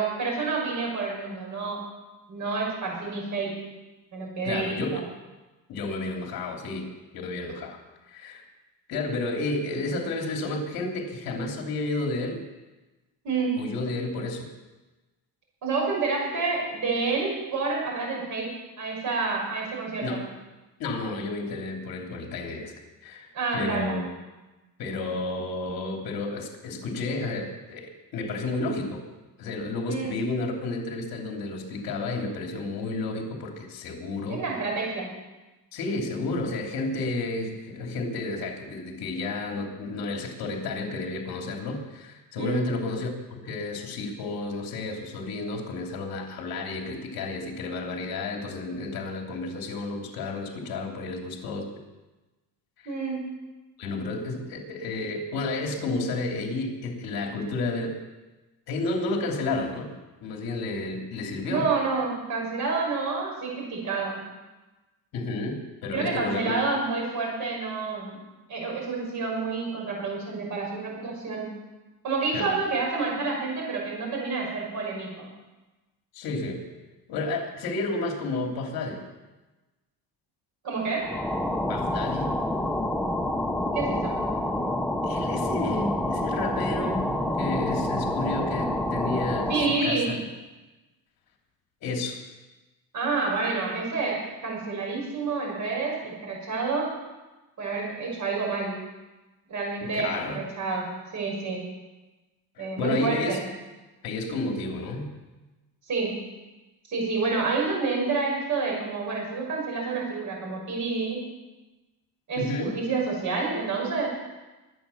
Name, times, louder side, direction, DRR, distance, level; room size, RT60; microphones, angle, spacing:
voice 1, 0.0-1.8 2.3-3.6 4.1-5.0 13.2-13.6 15.6-18.5 18.8-20.2 23.3-24.0 29.9-30.2 34.3-35.1 42.4-42.6 52.8-53.3 61.5-64.2 65.9-68.2 68.5-71.5 72.0-75.3 80.6-81.1 83.7-84.2 89.5-90.1 92.9-96.9 97.6-98.8 99.5-101.6 102.6-103.4 105.9-106.2 106.9-111.2 112.3-114.1, right 4 dB, 45° right, -1 dB, 6.3 m, -28 dB
voice 2, 4.4-5.0 5.7-7.8 8.1-8.4 8.9-12.4 13.6-14.5 20.0-20.2 20.8-22.7 23.0-24.1 24.8-29.0 29.4-34.4 35.7-51.7 52.8-52.9 53.8-58.0 58.7-59.9 60.2-61.7 65.1-66.6 72.3-72.6 76.1-76.6 77.1-79.0 81.7-82.4 85.0-87.1 87.4-90.2 91.8-92.2 99.8-100.4 102.6-103.4 104.0-105.1 112.4-112.7, left 2 dB, 60° left, 2 dB, 3.2 m, -31 dB
sound 1, 81.0-89.9, left 1 dB, ahead, 0.7 m, -28 dB
23.0 x 8.1 x 7.2 m, 1.1 s
cardioid pair, 160°, 40 cm